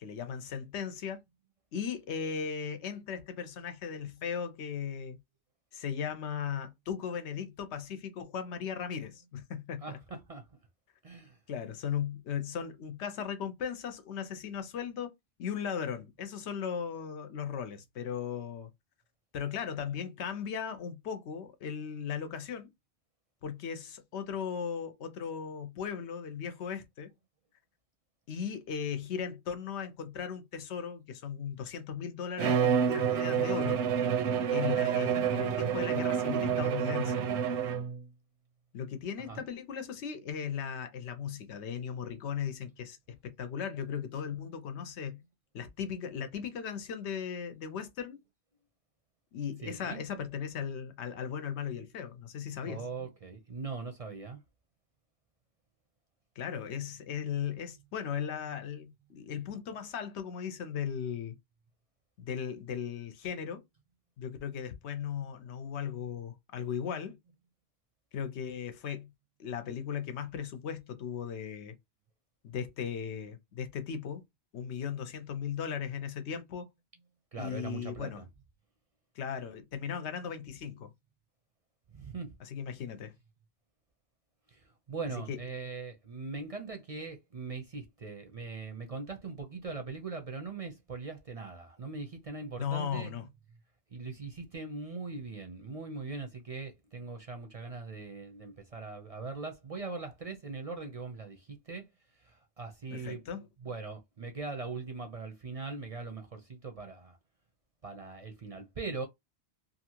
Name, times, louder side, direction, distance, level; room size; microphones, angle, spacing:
voice 1, 0.0-1.2 1.7-5.2 5.7-10.0 11.5-15.1 15.4-18.7 19.3-22.7 23.4-27.1 28.3-33.8 34.5-37.2 38.7-45.2 45.5-48.2 49.3-52.8 56.4-61.4 62.2-63.6 64.2-67.2 68.1-69.1 69.4-71.8 72.4-74.2 74.5-76.7 77.3-78.2 79.2-80.9 82.4-83.1 85.3-85.4 92.6-93.3 102.9-103.5, left 7 dB, 80° left, 1.0 m, -37 dB
voice 2, 9.8-10.5 11.0-11.4 39.2-39.4 47.7-47.8 49.6-50.0 52.6-54.4 77.3-78.3 81.9-82.3 84.5-93.2 93.9-101.9 102.1-103.2 103.6-107.2 107.8-109.1, right 4 dB, 45° right, 0.5 m, -41 dB
Bowed string instrument, 32.4-38.0, right 8 dB, 80° right, 0.9 m, -28 dB
2.7 x 2.5 x 2.8 m
omnidirectional pair, 1.1 m